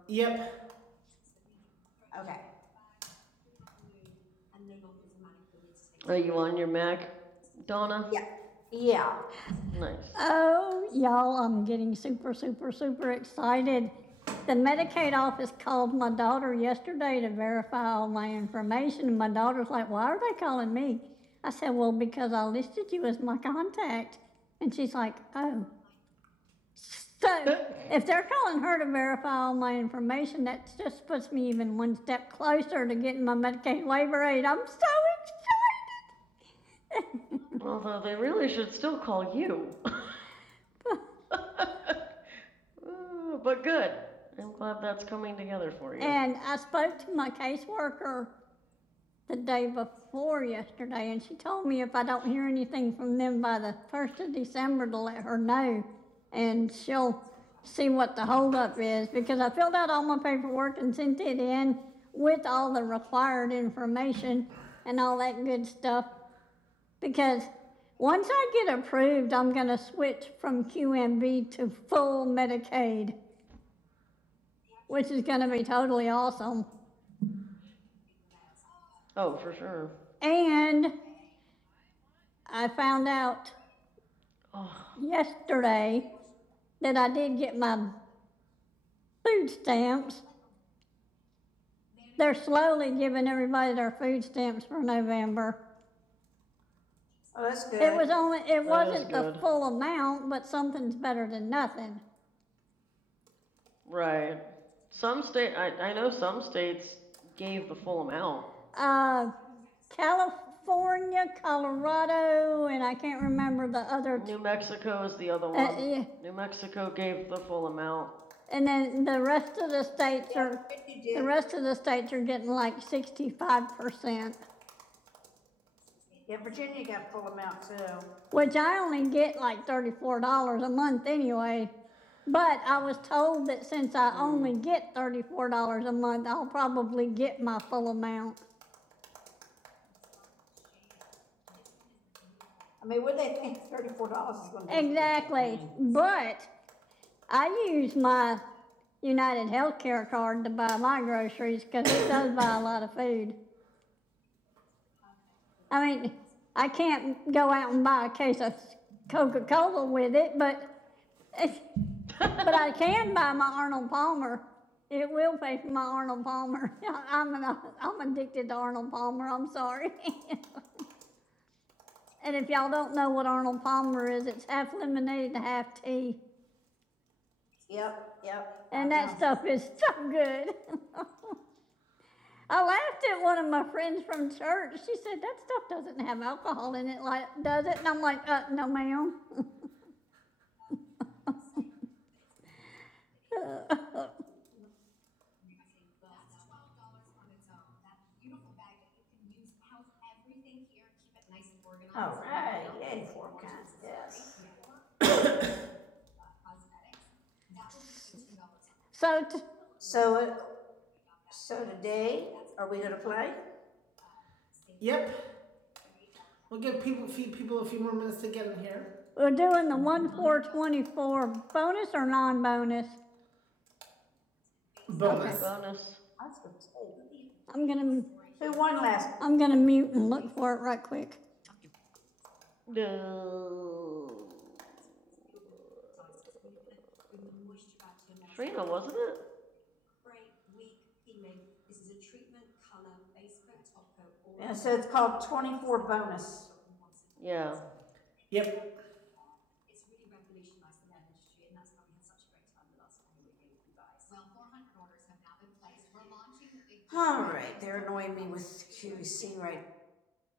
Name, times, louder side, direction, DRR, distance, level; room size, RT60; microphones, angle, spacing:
voice 1, 0.1-0.5 9.5-9.8 14.3-14.4 64.1-64.2 64.5-64.7 77.2-77.3 108.0-108.2 113.4-113.5 151.8-152.5 159.1-159.2 161.8-161.9 205.0-205.6 214.8-215.3 216.5-218.8 224.9-225.4 248.3-248.5, right 5 dB, 75° right, 2 dB, 1.5 m, -31 dB
voice 2, 3.8-4.2 4.5-5.7 7.8-8.2 8.7-9.2 46.9-47.0 74.7-74.8 78.3-79.0 82.6-82.7 91.9-92.1 93.3-93.4 97.3-98.0 104.9-105.1 120.3-120.5 120.9-121.3 126.1-128.1 140.2-140.3 140.7-140.8 142.2-142.3 142.8-145.7 155.0-155.2 177.7-179.2 190.6-190.7 194.5-194.7 195.4-195.5 196.0-196.2 196.5-196.9 197.5-198.0 198.2-198.8 199.2-200.6 201.3-204.8 206.2-206.9 207.5-207.8 208.3-208.5 209.8-210.5 211.3-213.4 214.0-214.2 214.7-214.8 215.8-216.3 219.7-220.3 224.8-224.9 226.2-226.3 226.7-227.3 228.1-229.1 235.3-235.4 236.0-236.1 236.4-236.5 237.1-238.3 238.6-238.7 240.0-240.7 241.1-241.4 241.7-246.9 249.3-249.4 250.0-251.0 251.4-251.6 253.8-254.9 255.2-255.4 255.6-259.6, left 6 dB, 65° left, 6 dB, 1.1 m, -37 dB
voice 3, 6.0-7.1 7.7-8.1 9.7-10.2 27.5-27.9 37.6-40.3 41.5-41.9 42.3-42.5 42.8-43.9 44.3-46.1 79.2-79.9 84.5-85.0 98.7-99.3 103.9-104.4 104.9-107.0 107.4-108.4 114.1-115.8 116.2-118.1 134.1-134.5 162.1-162.3 225.4-226.0 232.7-234.4 238.3-239.1 247.2-247.6, right 2 dB, 20° right, 7 dB, 1.1 m, -33 dB
voice 4, 10.1-13.9 14.5-21.0 21.4-24.1 24.6-25.7 26.8-27.5 27.9-36.0 36.9-37.1 37.3-37.6 40.4-40.5 40.8-41.0 46.0-48.3 49.3-49.9 50.1-55.8 56.3-57.1 57.6-61.8 62.1-64.4 64.9-66.1 67.0-67.5 68.0-73.1 74.9-76.7 80.2-80.9 82.5-83.4 85.0-86.0 86.8-87.9 89.2-90.2 92.2-95.5 97.8-102.0 108.7-109.6 110.0-110.4 110.7-114.3 115.5-116.1 118.5-120.6 121.1-124.3 128.3-131.7 132.3-138.3 144.7-146.4 147.3-148.4 149.0-153.3 155.7-156.1 156.6-158.7 159.1-160.6 161.3-161.6 162.5-164.4 164.9-170.4 172.2-176.1 178.7-181.3 182.5-189.4 192.6-192.9 193.3-194.1 207.8-208.2 208.9-209.4 219.2-222.9 225.0-225.4 227.5-228.1 229.2-231.1, left 1 dB, 5° left, 10 dB, 0.3 m, -29 dB
9.9 x 4.4 x 6.8 m, 1.0 s
hypercardioid pair, 60°, 8 cm